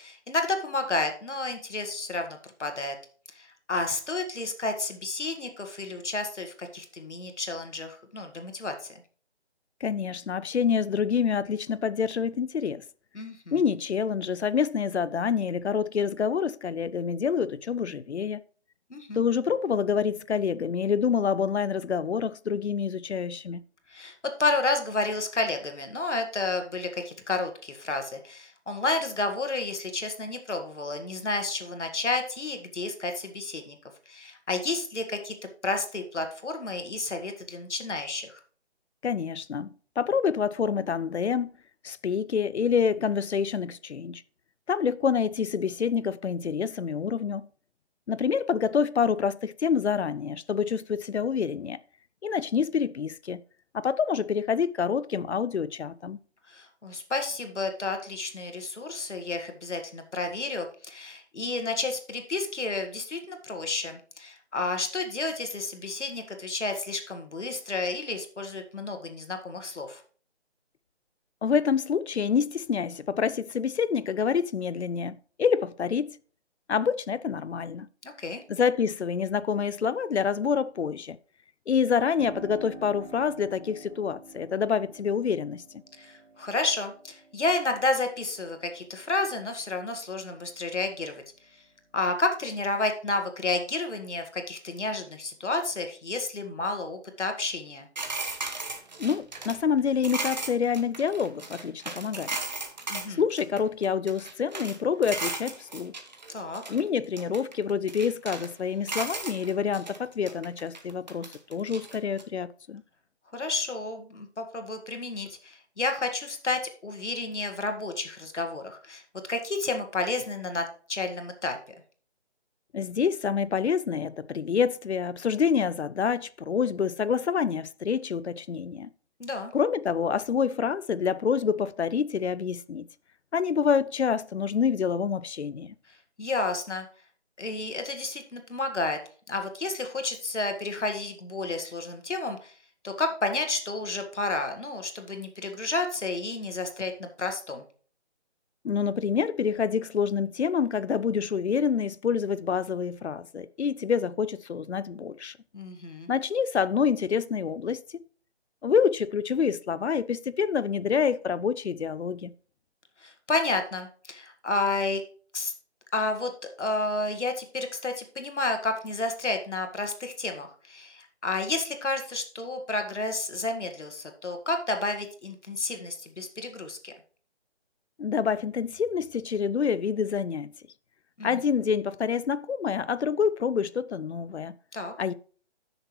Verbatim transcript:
Иногда помогает, но интерес все равно пропадает. А стоит ли искать собеседников или участвовать в каких-то мини-челленджах, ну, для мотивации? Конечно, общение с другими отлично поддерживает интерес. Мгм. Мини-челленджи, совместные задания или короткие разговоры с коллегами делают учебу живее. Ты Мгм. уже пробовала говорить с коллегами или думала об онлайн-разговорах с другими изучающими? Вот пару раз говорила с коллегами, но это были какие-то короткие фразы. Онлайн-разговоры, если честно, не пробовала, не зная, с чего начать и где искать собеседников. А есть ли какие-то простые платформы и советы для начинающих? Конечно. Попробуй платформы Tandem, Speaky или Conversation Exchange. Там легко найти собеседников по интересам и уровню. Например, подготовь пару простых тем заранее, чтобы чувствовать себя увереннее, и начни с переписки, а потом уже переходи к коротким аудиочатам. Ой, спасибо, это отличные ресурсы, я их обязательно проверю. И начать с переписки действительно проще. А что делать, если собеседник отвечает слишком быстро или использует много незнакомых слов? В этом случае не стесняйся попросить собеседника говорить медленнее или повторить. Обычно это нормально. Окей. Записывай незнакомые слова для разбора позже. И заранее подготовь пару фраз для таких ситуаций. Это добавит тебе уверенности. Хорошо. Я иногда записываю какие-то фразы, но все равно сложно быстро реагировать. А как тренировать навык реагирования в каких-то неожиданных ситуациях, если мало опыта общения? Ну, на самом деле имитация реальных диалогов отлично помогает. Мгм. Слушай короткие аудиосцены и пробуй отвечать вслух. Так. Мини-тренировки вроде пересказа своими словами или вариантов ответа на частые вопросы тоже ускоряют реакцию. Хорошо, м, попробую применить. Я хочу стать увереннее в рабочих разговорах. Вот какие темы полезны на начальном этапе? Здесь самые полезные– это приветствие, обсуждение задач, просьбы, согласование встречи, уточнения. Да. Кроме того, освой фразы для просьбы повторить или объяснить. Они бывают часто нужны в деловом общении. Ясно. И это действительно помогает. А вот если хочется переходить к более сложным темам, то как понять, что уже пора? Ну, чтобы не перегружаться и не застрять на простом. Ну, например, переходи к сложным темам, когда будешь уверенно использовать базовые фразы, и тебе захочется узнать больше. Мгм. Начни с одной интересной области, выучи ключевые слова и постепенно внедряй их в рабочие диалоги. Понятно. А, и кс- а вот э, я теперь, кстати, понимаю, как не застрять на простых темах. А если кажется, что прогресс замедлился, то как добавить интенсивности без перегрузки? Добавь интенсивности, чередуя виды занятий. Мгм. Один день повторяй знакомое, а другой пробуй что-то новое. А Так.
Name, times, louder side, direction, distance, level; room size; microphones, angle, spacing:
voice 1, 0.0-3.0 3.4-8.7 13.1-13.5 18.9-19.2 23.9-24.1 24.4-33.8 34.1-35.3 35.6-38.4 56.5-70.0 78.0-78.4 86.0-91.2 91.9-97.9 102.9-103.2 106.3-106.6 113.3-119.0 119.3-121.6 129.2-129.5 136.2-136.9 137.4-139.0 139.3-142.5 142.8-147.6 155.5-156.1 163.0-165.0 165.3-165.5 165.9-166.3 166.6-176.9 181.2-181.3 184.7-184.9, left 3 dB, 90° left, 2.0 m, -31 dB
voice 2, 9.8-12.8 13.5-18.4 19.1-23.6 39.0-41.5 41.8-44.2 44.7-47.5 48.1-51.8 52.2-53.4 53.7-56.2 71.4-76.2 76.7-77.9 78.5-81.2 81.7-85.6 99.0-102.4 103.1-105.9 106.7-112.8 122.7-128.9 129.5-132.9 133.3-135.7 148.6-155.4 156.1-158.0 158.6-162.3 178.0-180.5 181.2-184.6 185.0-185.1, left 7 dB, 70° left, 0.6 m, -27 dB
Piano, 82.2-90.6 91.0-92.1, right 3 dB, 60° right, 3.4 m, -49 dB
sound 1, 98.0-103.1 103.4-104.8 105.0-106.8 107.2-108.5 108.9-110.0 110.3-112.2, right 3 dB, 40° right, 1.0 m, -36 dB
12.5 x 6.5 x 3.1 m
figure-of-eight pair, 175°, 34 cm